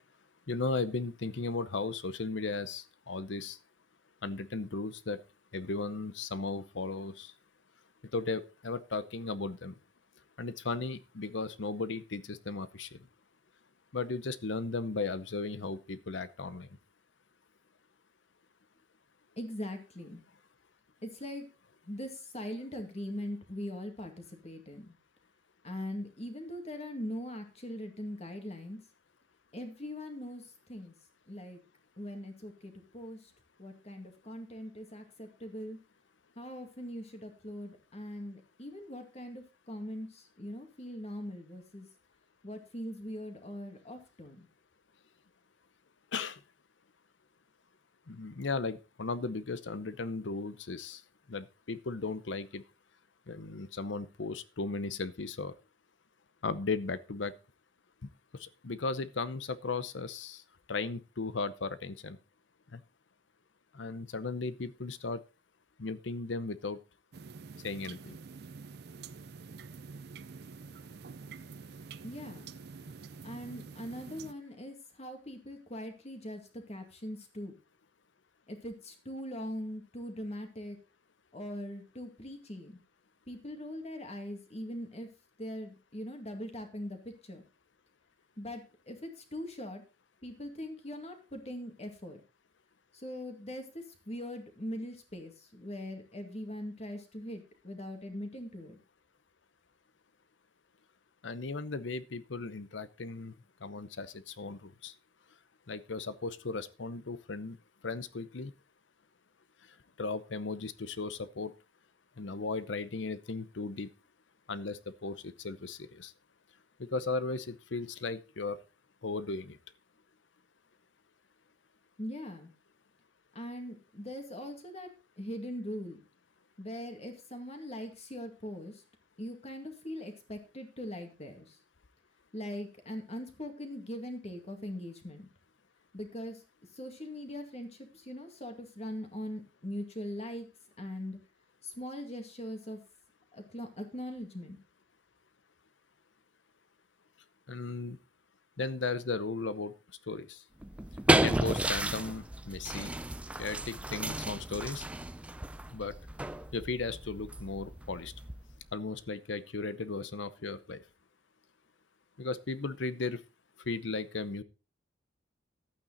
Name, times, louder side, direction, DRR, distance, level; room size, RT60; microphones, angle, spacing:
voice 1, 0.5-3.6 4.2-5.2 5.5-7.3 8.1-9.7 10.4-13.0 13.9-16.7 46.1-46.4 48.1-51.0 51.3-52.6 53.3-55.5 56.4-57.3 58.4-60.4 60.7-62.2 62.7-62.8 63.7-65.2 65.8-66.8 67.6-68.2 101.2-103.3 103.6-104.9 105.7-107.6 107.8-108.5 110.0-111.5 112.2-113.9 114.5-116.1 116.8-118.6 119.0-119.6 147.5-148.0 148.6-149.7 150.1-150.4 151.1-153.0 153.4-154.8 155.7-155.9 156.5-158.1 158.7-160.8 162.2-163.2 163.7-164.4, left 3 dB, 80° left, 15 dB, 0.8 m, -36 dB
voice 2, 19.4-20.2 21.0-21.5 21.8-24.9 25.6-28.8 29.5-30.4 30.7-30.9 31.3-31.6 32.0-33.2 33.6-35.8 36.4-41.9 42.4-44.5 72.0-72.5 73.2-77.5 78.5-80.8 81.3-82.8 83.3-85.1 85.4-87.4 88.4-89.8 90.2-92.2 92.9-98.8 122.0-122.5 123.3-124.9 125.2-126.0 126.6-128.7 129.2-131.6 132.3-135.3 135.9-136.4 136.7-140.5 140.8-141.2 141.6-142.8 143.3-144.6, left 1 dB, 35° left, 5 dB, 2.2 m, -41 dB
sound 1, 67.1-74.3, right 5 dB, 60° right, 0.5 m, -47 dB
sound 2, 150.6-158.7, right 1 dB, 5° right, 0.4 m, -33 dB
12.0 x 8.9 x 4.0 m, 0.30 s
head